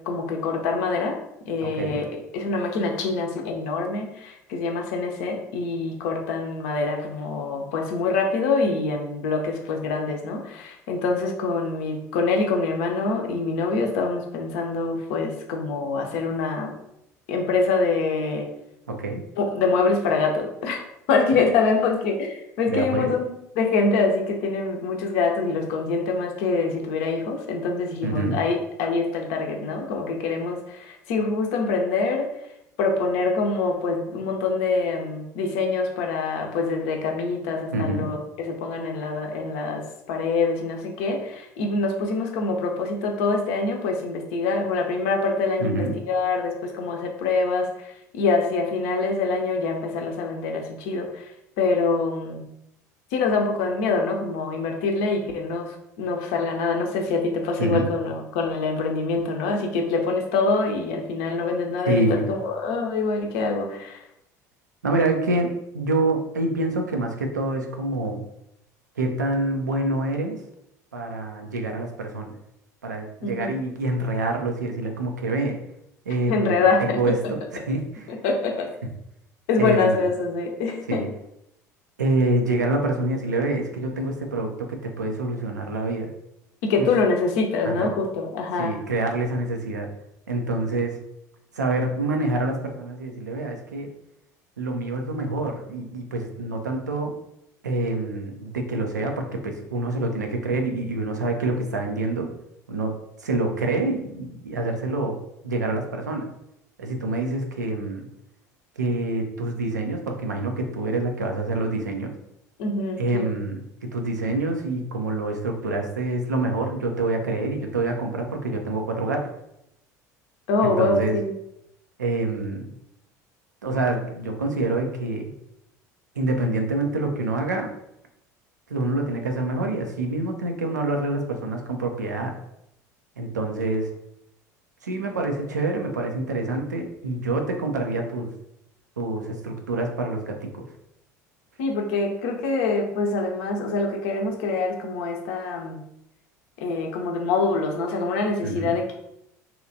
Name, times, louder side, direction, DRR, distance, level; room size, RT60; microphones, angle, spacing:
voice 1, 0.1-1.2 1.5-16.7 17.3-18.5 19.4-20.8 21.1-32.3 32.8-51.3 51.6-52.4 53.1-64.0 73.2-73.5 76.3-77.1 78.1-78.7 79.5-81.0 86.6-88.7 112.6-113.3 120.5-121.3 141.6-145.8 146.6-148.9, left 3 dB, 65° left, 2 dB, 0.5 m, -25 dB
voice 2, 1.6-2.0 18.9-19.2 22.7-23.1 28.0-28.4 37.7-38.1 45.6-45.9 57.6-57.9 61.9-62.3 64.8-68.2 69.0-70.4 70.9-72.4 72.8-75.6 76.1-78.1 79.6-80.0 80.9-81.1 82.0-86.1 86.8-86.9 87.6-87.9 88.6-89.9 90.3-91.0 91.6-93.9 94.6-97.1 97.6-102.3 102.7-102.9 103.2-105.2 105.4-106.3 106.8-108.1 108.8-112.1 113.0-113.5 113.8-119.3 120.6-121.2 122.0-122.7 123.6-125.3 126.2-127.7 128.7-132.3 133.2-133.9 134.8-138.3 139.0-140.7 148.4-148.8, right 2 dB, 85° right, 3 dB, 0.4 m, -26 dB
2.8 x 2.3 x 2.6 m, 0.80 s
figure-of-eight pair, 65°, 9 cm